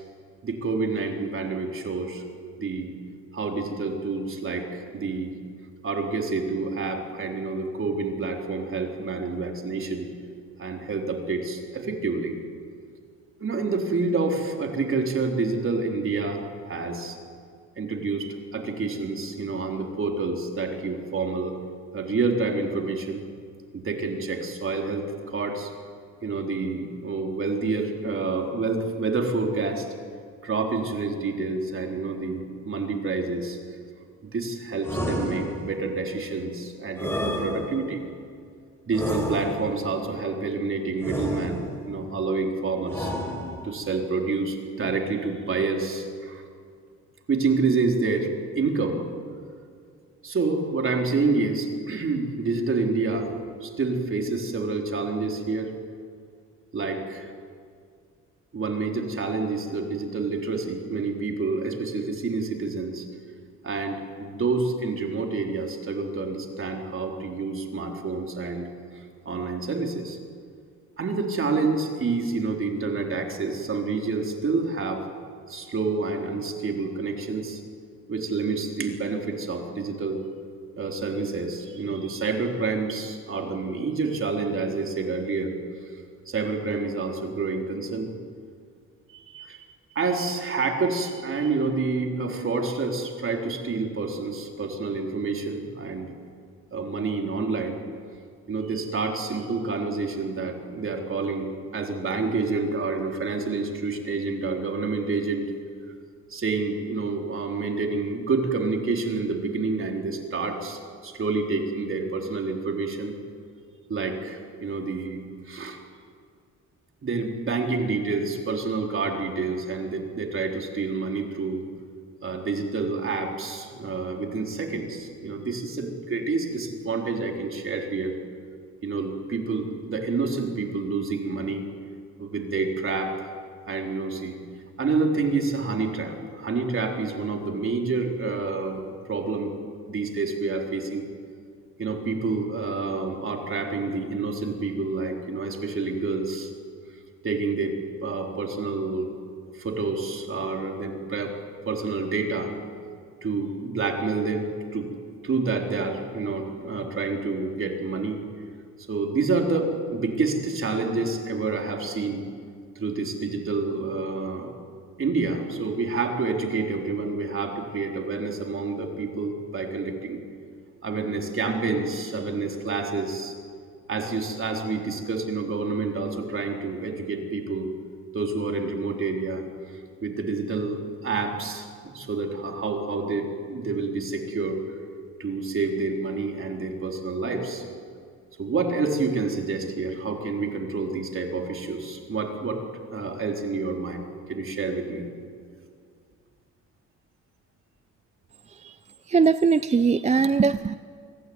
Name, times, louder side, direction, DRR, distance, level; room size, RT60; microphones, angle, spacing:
voice 1, 0.4-2.2 2.6-2.9 3.3-5.3 5.8-10.1 10.6-12.4 13.4-17.2 17.8-21.5 21.9-23.2 23.7-25.7 26.2-29.9 30.4-33.6 34.2-38.0 38.9-43.1 43.6-46.5 47.3-48.3 48.6-49.0 50.2-53.3 53.6-55.7 56.7-57.3 58.5-63.1 63.6-68.7 68.9-70.2 71.0-75.0 75.5-77.6 78.1-80.2 80.8-85.5 86.3-88.1 89.3-89.7 90.0-96.1 96.7-97.8 98.5-105.5 106.3-113.1 113.9-115.2 115.5-115.8 117.0-121.6 122.2-128.1 128.8-131.7 132.2-133.3 133.7-134.4 134.8-139.5 139.9-141.1 141.8-146.5 147.2-149.1 149.5-151.4 151.6-152.5 153.2-154.9 155.2-158.2 158.9-162.2 162.8-164.5 165.0-170.2 170.8-173.3 173.9-177.7 178.1-179.4 180.0-184.6 185.2-187.7 188.4-192.6 192.9-195.0, right 4 dB, 45° right, 2 dB, 3.9 m, -28 dB
sound 1, 34.8-35.9 37.0-38.0 38.9-39.9 41.0-41.9 42.9-43.8, equal, 10° left, 5.8 m, -30 dB
voice 2, 199.1-200.8, right 5 dB, 20° right, 13 dB, 0.5 m, -20 dB
24.5 x 17.0 x 9.7 m, 2.2 s
cardioid pair, 90°, 30 cm